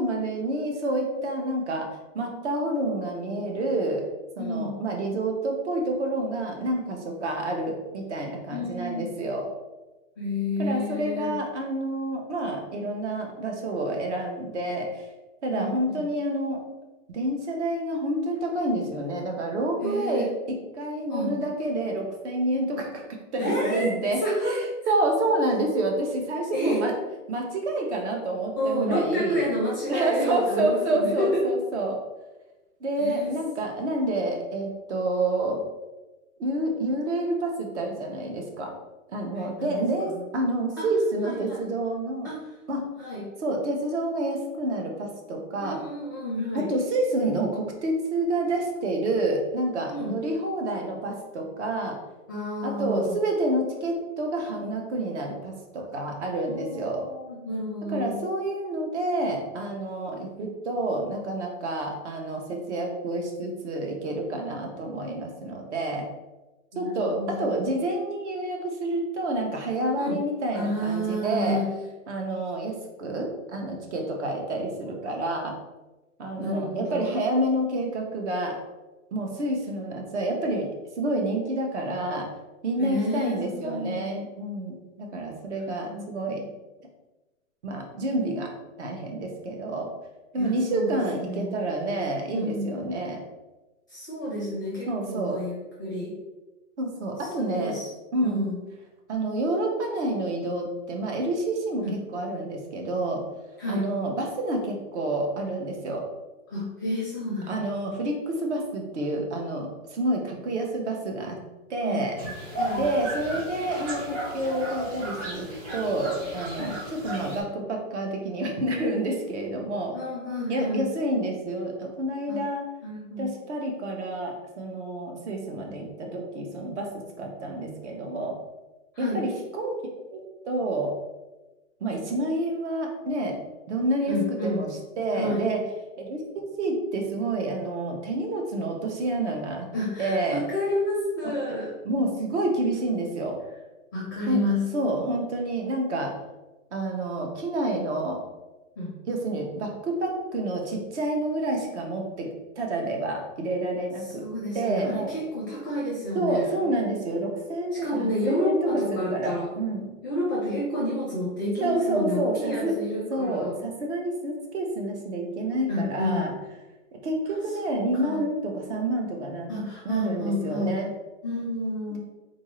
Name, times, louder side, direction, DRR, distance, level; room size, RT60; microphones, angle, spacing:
voice 1, 0.0-1.9 2.1-4.1 4.4-9.5 10.6-15.0 15.4-16.6 17.1-23.0 23.3-24.6 24.9-26.9 27.3-29.4 29.9-32.0 32.8-35.6 36.4-38.7 39.1-42.3 42.7-42.9 43.4-45.8 46.5-52.0 52.6-57.0 57.9-66.1 66.8-71.6 72.1-75.5 76.2-78.6 79.1-80.7 81.0-82.3 82.6-86.4 87.6-88.5 88.8-89.9 90.3-93.2 94.9-95.4 96.8-97.8 98.1-98.4 99.1-101.9 102.1-103.2 103.7-106.0 107.5-111.4 111.7-112.1 112.8-120.0 120.5-122.7 123.2-128.4 129.0-129.8 130.1-130.9 131.8-133.4 133.7-135.6 136.0-136.2 136.6-139.7 140.0-140.4 141.2-141.3 141.8-143.4 144.3-144.4 144.7-146.1 146.7-148.2 149.1-152.3 152.6-154.2 154.5-155.1 156.1-159.9 161.6-162.8 163.1-166.3 166.9-169.5 169.8-170.9, right 1 dB, 55° right, 2 dB, 0.9 m, -28 dB
voice 2, 4.4-4.8 8.5-9.1 10.2-11.4 15.5-16.1 19.8-20.3 21.1-21.5 23.4-23.9 24.2-24.8 26.5-26.8 28.6-31.3 33.0-33.3 39.3-39.8 40.8-40.9 41.2-41.6 42.2-42.4 43.0-43.3 45.6-46.7 49.9-50.1 52.3-53.1 56.4-58.2 66.7-67.5 70.0-70.2 70.5-71.7 76.4-77.1 82.8-84.0 85.6-86.0 86.3-86.5 90.3-91.5 92.3-92.8 93.9-96.1 97.2-97.9 98.2-98.6 101.8-102.0 103.6-103.9 106.5-107.6 111.8-112.1 112.5-112.9 116.6-116.8 119.9-120.9 122.3-122.4 122.8-123.3 128.9-129.2 134.1-134.6 135.1-135.5 139.7-141.7 143.9-144.7 148.8-148.9 154.2-156.7 157.8-159.5 160.0-163.6 165.7-166.3 168.0-168.2 169.5-170.8 171.2-172.0, left 1 dB, 15° left, -6 dB, 0.4 m, -30 dB
sound 1, 112.2-117.4, right 1 dB, 25° right, 1.2 m, -34 dB
3.7 x 2.6 x 3.1 m, 1.1 s
hypercardioid pair, 165°, 41 cm